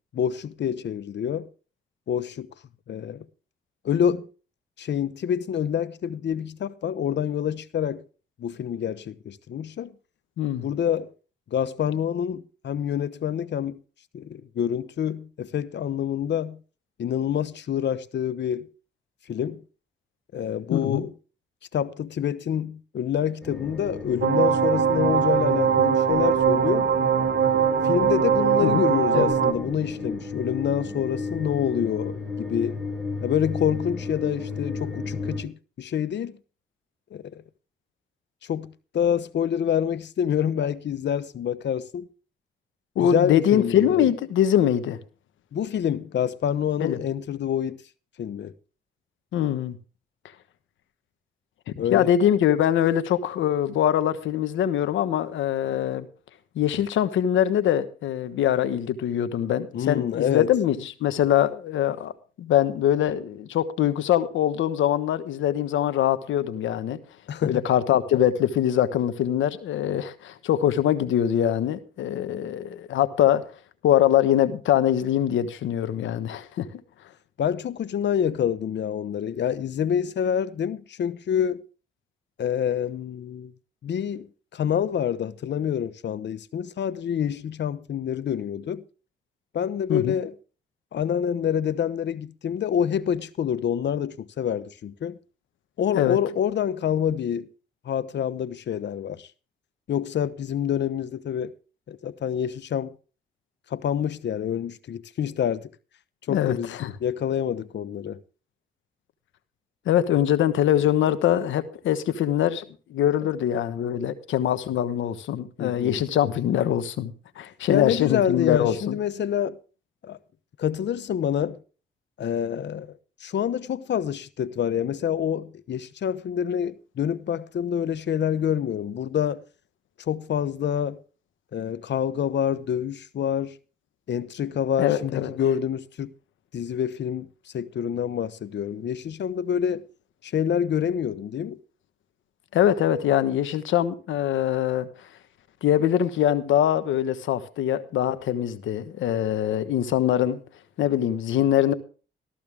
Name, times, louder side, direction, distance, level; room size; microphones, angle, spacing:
voice 1, 0.1-1.5 2.1-2.5 2.9-3.3 3.8-4.3 4.8-8.0 8.4-9.9 10.6-11.1 11.5-13.8 14.1-16.6 17.0-18.7 19.3-19.6 20.3-21.1 21.7-26.9 27.8-32.8 33.2-36.4 37.1-37.4 38.5-42.1 43.0-44.1 45.5-47.8 48.2-48.5 51.8-52.1 59.7-60.5 67.3-67.6 77.4-81.6 82.4-83.5 83.8-88.8 89.5-90.3 90.9-95.2 95.8-97.5 97.8-99.3 99.9-101.5 101.9-102.9 103.7-105.7 106.3-106.7 107.0-108.2 115.6-116.0 117.7-119.6 120.0-120.2 120.6-121.6 122.2-122.9 123.2-129.4 130.0-131.0 131.5-133.6 134.1-136.1 136.5-137.3 137.5-139.8 140.2-141.6, left 9 dB, 65° left, 0.9 m, -27 dB
voice 2, 10.4-10.7 20.7-21.0 28.6-28.8 29.1-29.3 43.0-45.0 46.8-47.0 49.3-49.8 51.7-56.1 56.5-62.1 62.4-67.0 67.4-73.4 73.8-76.7 89.9-90.1 95.9-96.2 106.3-106.9 109.9-119.0 134.8-135.4 142.5-144.9 145.6-150.4 150.8-151.7, left 10 dB, 85° left, 1.2 m, -23 dB
sound 1, 23.4-35.4, left 3 dB, 5° left, 7.9 m, -34 dB
sound 2, 24.2-29.5, right 7 dB, 65° right, 1.4 m, -21 dB
14.5 x 14.0 x 3.5 m
cardioid pair, 65°, 19 cm